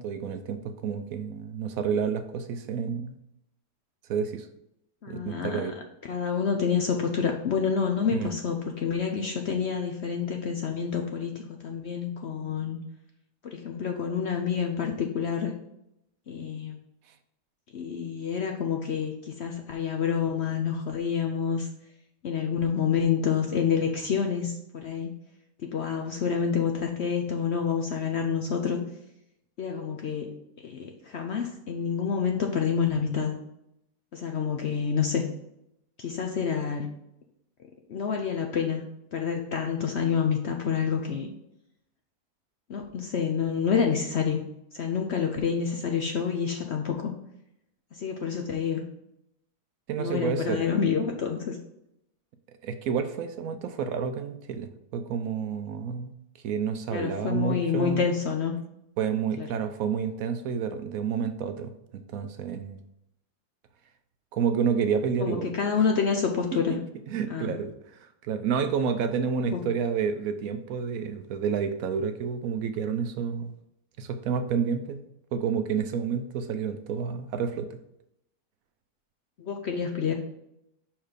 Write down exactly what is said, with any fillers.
y con el tiempo es como que no se arreglaron las cosas y se, se deshizo. Ah, cada uno tenía su postura. Bueno, no, no me Mm, pasó, porque mira que yo tenía diferentes pensamientos políticos también con, por ejemplo, con una amiga en particular, eh, y era como que quizás había bromas, nos jodíamos en algunos momentos, en elecciones por ahí, tipo, ah, vos seguramente votaste esto o no, vamos a ganar nosotros. Era como que eh, jamás en ningún momento perdimos la amistad. O sea, como que, no sé, quizás era, no valía la pena perder tantos años de amistad por algo que, no, no sé, no, no era necesario. O sea, nunca lo creí necesario yo y ella tampoco. Así que por eso te digo, sí, no no se era puede un verdadero ser. amigo entonces. Es que igual fue ese momento fue raro acá en Chile. Fue como que no se Claro, fue hablaba muy, muy mucho. tenso, ¿no? Fue muy, Claro. claro, fue muy intenso y de, de un momento a otro. Entonces, como que uno quería pelear Como que igual. cada uno tenía su postura. Ah, Claro, claro. No, y como acá tenemos una uh, historia de, de tiempo de, de la dictadura que hubo, como que quedaron esos, esos temas pendientes. Fue como que en ese momento salieron todos a, a reflote. vos querías pelear.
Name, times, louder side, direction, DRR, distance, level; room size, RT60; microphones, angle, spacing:
voice 1, 0.0-3.1 4.1-4.5 5.1-5.7 8.1-8.3 49.9-50.6 52.6-56.1 56.4-58.1 59.0-61.7 62.1-62.8 64.3-65.5 66.5-66.8 67.1-67.7 68.0-73.5 74.0-75.0 75.3-77.8, right 6 dB, 70° right, 9 dB, 0.9 m, -29 dB
voice 2, 5.0-5.7 6.0-12.8 13.4-15.5 16.3-16.8 17.7-21.7 22.2-25.1 25.6-28.8 29.6-30.3 30.6-33.4 34.1-35.3 36.0-36.9 37.9-38.8 39.1-41.3 42.7-44.4 44.7-47.1 48.0-48.9 50.0-51.6 56.9-58.6 59.4-59.5 65.2-66.8 67.3-67.6 69.5-69.7 79.4-80.1, left 6 dB, 60° left, 3 dB, 0.7 m, -28 dB
5.7 x 4.4 x 5.0 m, 0.81 s
omnidirectional pair, 1.7 m